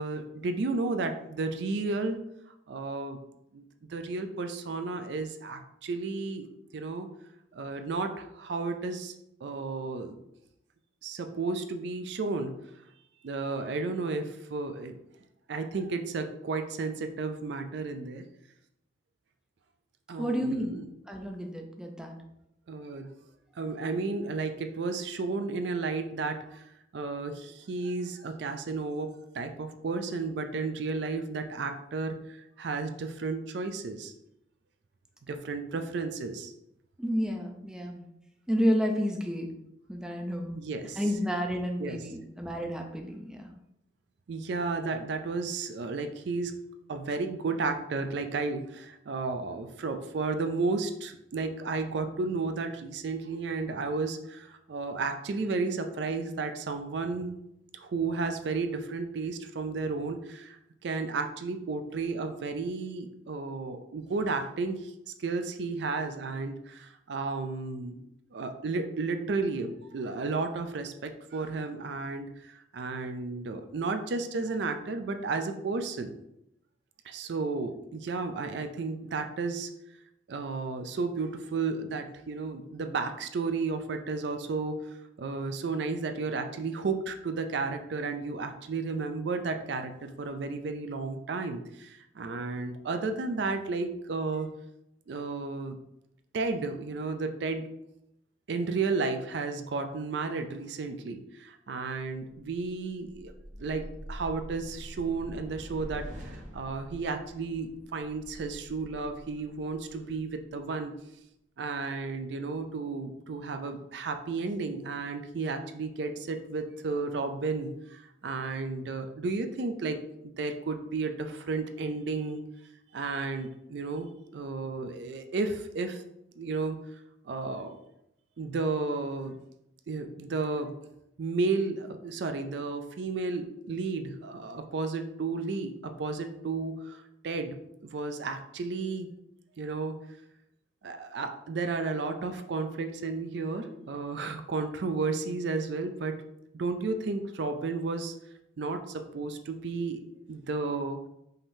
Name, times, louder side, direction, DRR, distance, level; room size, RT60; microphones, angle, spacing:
voice 1, 0.0-2.3 2.7-3.2 3.5-3.6 3.9-7.1 7.5-9.1 9.4-10.2 11.0-12.6 13.2-15.0 15.5-18.3 20.1-20.9 22.7-23.1 23.6-26.7 26.9-34.1 35.3-36.5 40.6-41.0 41.8-42.0 44.3-46.5 46.9-57.4 57.7-64.9 65.2-68.0 68.3-76.2 77.0-79.7 80.3-94.5 95.1-95.8 96.3-97.7 98.5-103.3 103.6-110.9 111.6-122.4 122.9-126.0 126.4-126.8 127.3-127.8 128.4-129.4 129.9-130.7 131.2-137.6 137.8-139.1 139.6-140.0 140.8-146.2 146.5-148.1 148.6-151.0, right 3 dB, 65° right, 7 dB, 0.4 m, -33 dB
voice 2, 20.2-20.7 21.1-22.2 37.0-38.0 38.5-39.5 39.9-40.6 41.0-43.5, equal, 5° right, 2 dB, 0.5 m, -30 dB
sound 1, 102.4-110.6, equal, 45° right, 1.0 m, -45 dB
5.6 x 3.5 x 2.7 m, 0.82 s
head